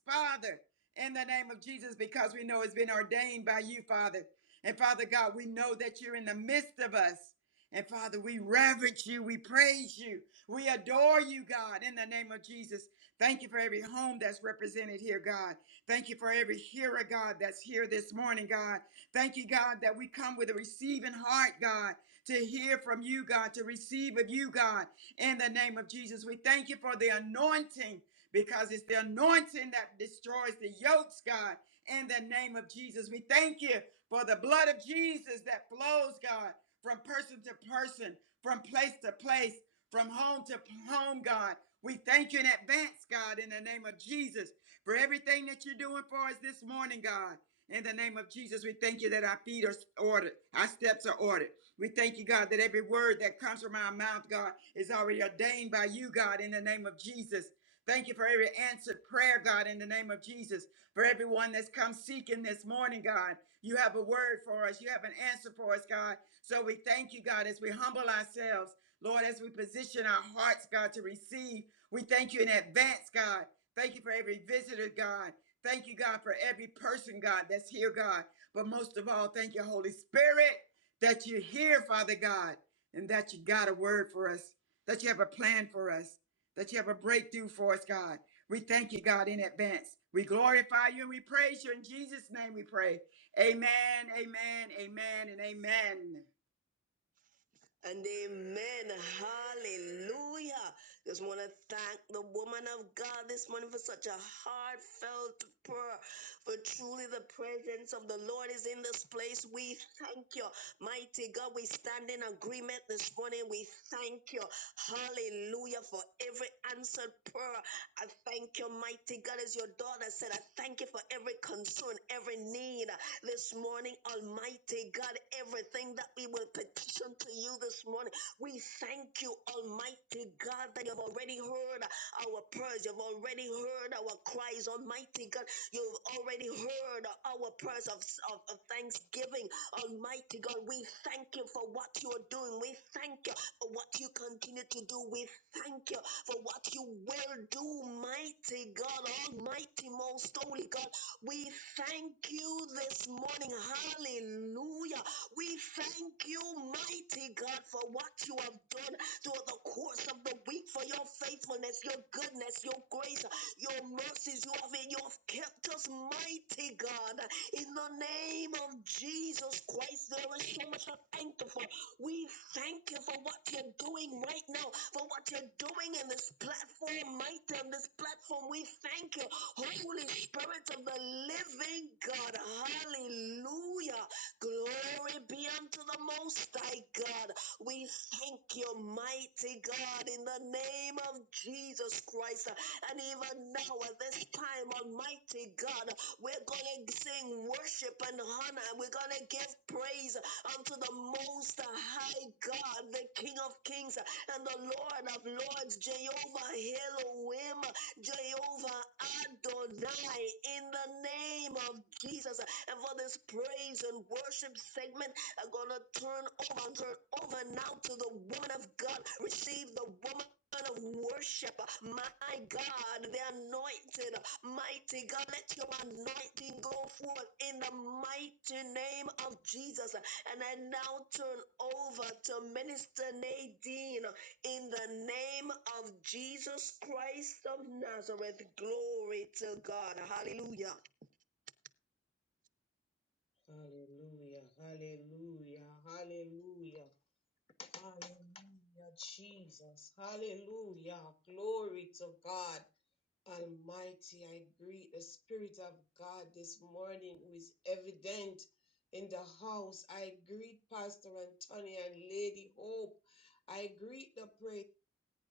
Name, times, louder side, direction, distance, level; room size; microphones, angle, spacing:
voice 1, 0.1-0.6 1.0-4.3 4.6-7.2 7.7-10.2 10.5-12.8 13.2-18.8 19.1-22.0 22.3-28.0 28.3-31.6 31.9-33.8 34.1-36.5 36.8-38.2 38.4-39.5 39.9-41.6 41.8-44.5 44.9-47.4 47.7-51.5 51.8-57.4 57.9-60.6 61.0-63.4 63.6-66.2 66.5-68.7 69.0-71.6 71.9-73.5 73.8-75.3 75.6-78.3 78.5-80.6 81.0-82.6 82.9-84.4 84.9-86.1 86.6-88.2 88.5-89.8 90.1-93.0 93.3-96.2, right 6 dB, 85° right, 0.7 m, -33 dB
voice 2, 97.8-240.8, right 6 dB, 45° right, 0.7 m, -42 dB
sound 1, 98.1-100.2, equal, 55° left, 2.4 m, -56 dB
voice 3, 243.5-246.9 247.6-252.6 253.3-258.5 258.9-264.6, left 2 dB, 30° left, 1.6 m, -48 dB
20.0 x 9.6 x 2.5 m
head